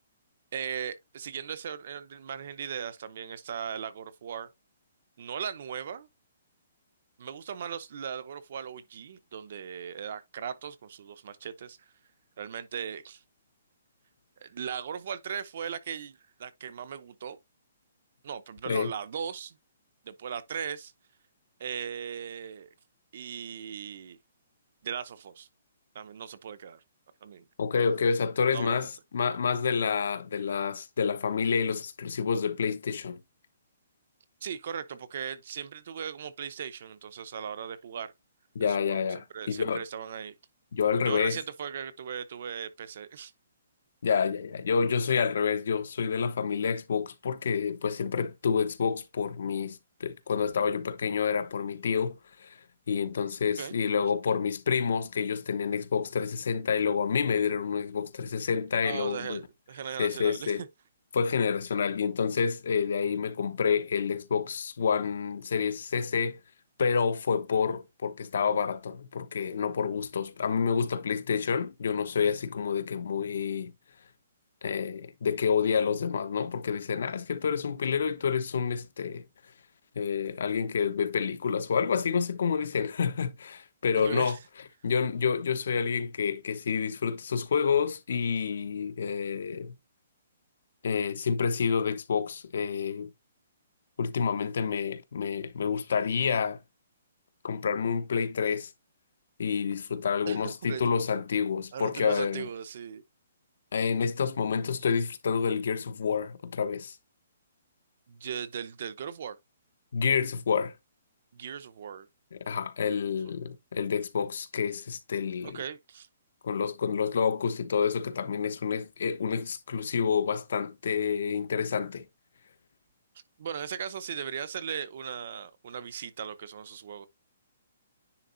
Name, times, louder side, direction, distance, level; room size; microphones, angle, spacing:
voice 1, 0.5-4.5 5.2-6.1 7.2-11.8 12.4-13.2 14.4-17.4 18.2-19.6 20.0-20.9 21.6-22.7 23.1-24.2 24.8-25.5 25.9-26.8 27.2-27.4 28.5-28.9 34.4-38.1 38.7-39.1 39.3-40.3 41.0-43.3 53.6-53.8 58.8-60.7 84.0-84.4 100.3-101.0 101.7-103.0 108.1-109.4 111.3-112.1 115.4-116.1 123.4-127.1, right 7 dB, 55° right, 0.8 m, -38 dB
voice 2, 27.6-33.2 38.5-39.8 40.7-41.4 44.0-52.6 52.9-59.4 60.0-60.6 61.1-66.4 66.8-73.7 74.6-79.2 80.0-84.4 84.8-89.7 90.8-93.1 94.0-96.6 97.4-98.7 99.4-102.5 103.7-107.0 109.9-110.7 112.5-115.6 116.4-122.0, left 6 dB, 70° left, 1.0 m, -28 dB
9.9 x 4.0 x 2.6 m
hypercardioid pair, 165°, 0 cm